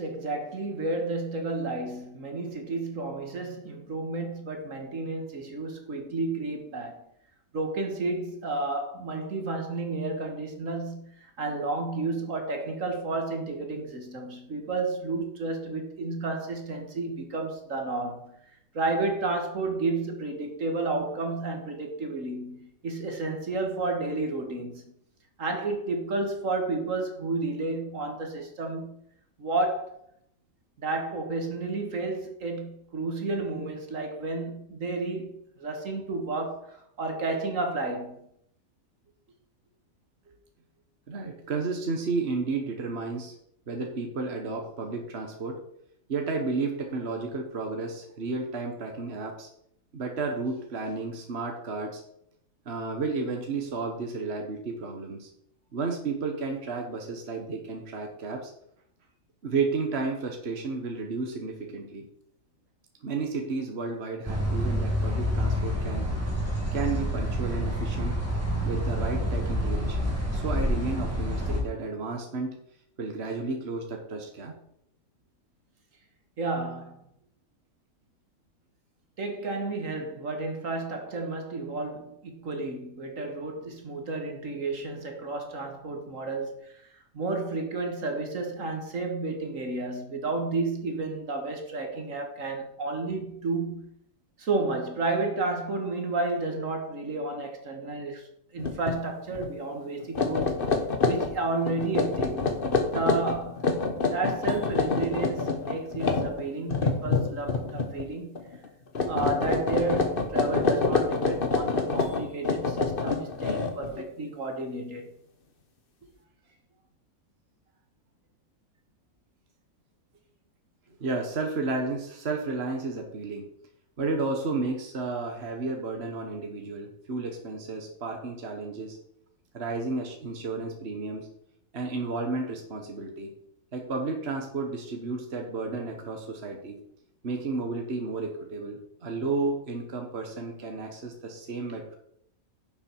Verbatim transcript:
Exactly where the struggle lies. Many cities promises improvements, but maintenance issues quickly creep back. Broken seats, uh, multifunctioning air conditioners, and long queues or technical faults in ticketing systems. People's lose trust with inconsistency becomes the norm. Private transport gives predictable outcomes and predictability is essential for daily routines and it typical for people who rely on the system what that occasionally fails at crucial moments like when they re rushing to work or catching a flight. Right. Consistency indeed determines whether people adopt public transport. Yet, I believe technological progress, real time tracking apps, better route planning, smart cards uh, will eventually solve these reliability problems. Once people can track buses like they can track cabs, waiting time frustration will reduce significantly. Many cities worldwide have proven that public transport can, can be punctual and efficient with the right tech integration. So I remain optimistic that advancement will gradually close the trust gap. Yeah, tech can be helped, but infrastructure must evolve equally. Better roads, smoother integrations across transport models, more frequent services, and safe waiting areas. Without this, even the best tracking app can only do so much. Private transport, meanwhile, does not rely on external ex- infrastructure beyond basic roads, which already exist. The, that self-reliance makes it appealing. People love the feeling uh, that their travel does not depend on the complicated system staying perfectly coordinated. Yeah, self-reliance self-reliance is appealing, but it also makes a heavier burden on individual fuel expenses, parking challenges, rising ins- insurance premiums, and involvement responsibility. Like public transport distributes that burden across society, making mobility more equitable. A low-income person can access the same met-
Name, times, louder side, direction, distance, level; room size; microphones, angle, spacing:
voice 1, 0.0-7.1 7.5-18.4 18.7-24.9 25.4-29.0 29.4-29.9 30.8-38.2 76.4-77.0 79.2-93.9 94.4-98.3 98.5-100.5 101.0-102.6 102.9-103.7 104.1-108.3 109.1-115.2, right 3 dB, 65° right, 2.0 m, -31 dB
voice 2, 41.1-43.3 43.7-45.6 46.1-49.5 49.9-52.0 52.6-55.3 55.7-58.5 59.4-62.1 63.0-66.1 66.7-68.2 68.6-72.6 73.0-74.6 121.0-123.5 124.0-129.0 129.5-131.3 131.7-133.3 133.7-136.8 137.2-142.0, right 3 dB, 50° right, 1.6 m, -32 dB
sound 1, 64.3-71.6, equal, 10° right, 2.9 m, -28 dB
sound 2, 98.6-99.0 99.3-99.5 100.0-108.1 108.3-108.7 108.9-114.0, left 4 dB, 40° left, 1.4 m, -27 dB
11.0 x 7.4 x 4.6 m
omnidirectional pair, 1.5 m